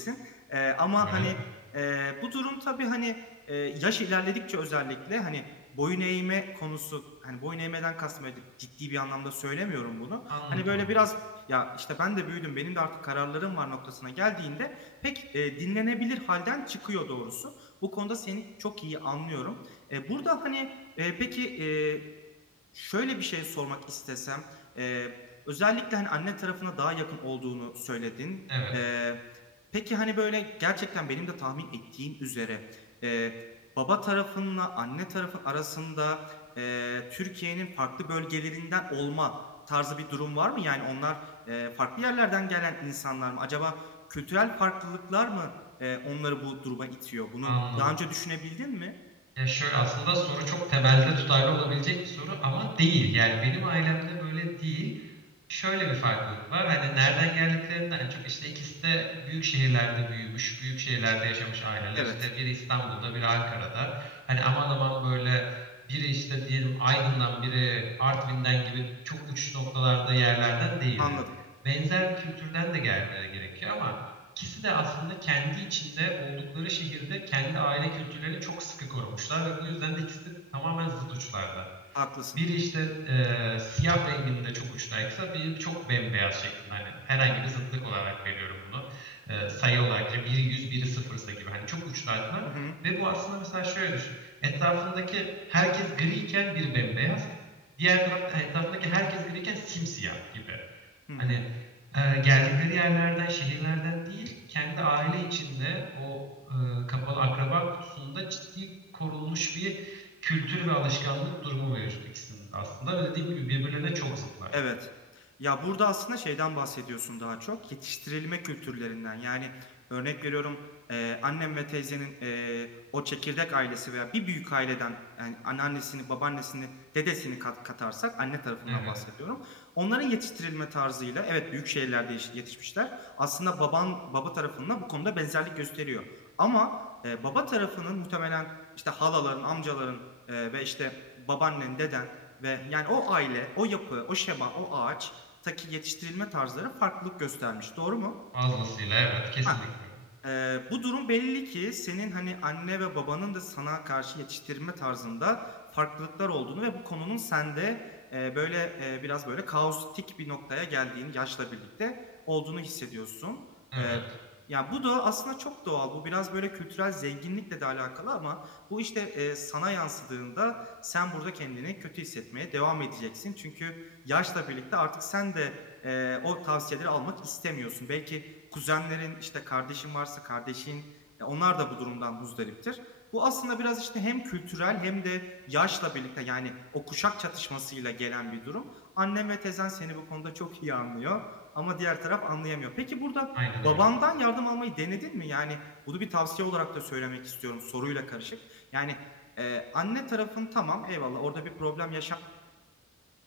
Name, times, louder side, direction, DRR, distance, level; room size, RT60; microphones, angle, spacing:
voice 1, 0.0-1.4 1.7-3.2 3.5-5.4 5.7-8.3 8.6-11.2 11.5-19.6 19.9-20.7 21.0-22.0 22.7-24.4 24.8-25.2 25.5-28.4 28.7-29.2 29.7-33.3 33.8-39.4 39.7-41.2 41.5-43.8 44.1-45.5 45.8-48.9 62.0-62.2 71.0-71.3 81.9-82.4 92.4-92.8 101.1-101.4 114.5-114.9 115.4-120.6 120.9-136.0 136.4-138.5 138.8-142.1 142.4-145.1 145.4-148.1 149.4-149.6 150.2-157.8 158.1-162.0 162.3-163.4 163.8-164.0 164.5-173.7 174.0-175.5 175.8-178.2 178.5-180.8 181.2-182.8 183.1-188.7 189.0-191.2 191.5-193.3 193.6-195.6 195.9-199.0 199.4-202.1, left 3 dB, 70° left, 6 dB, 2.4 m, -31 dB
voice 2, 10.3-10.8 28.5-28.7 47.4-47.8 49.4-55.1 55.5-71.2 71.6-73.9 74.4-80.2 80.5-81.6 82.4-94.1 94.4-97.2 97.8-100.6 101.2-101.7 101.9-106.2 106.5-108.7 108.9-114.5 128.7-128.9 148.3-149.7 163.7-164.0 193.4-193.8, right 2 dB, 60° right, 3 dB, 8.0 m, -29 dB
28.5 x 20.5 x 8.7 m, 1.2 s
head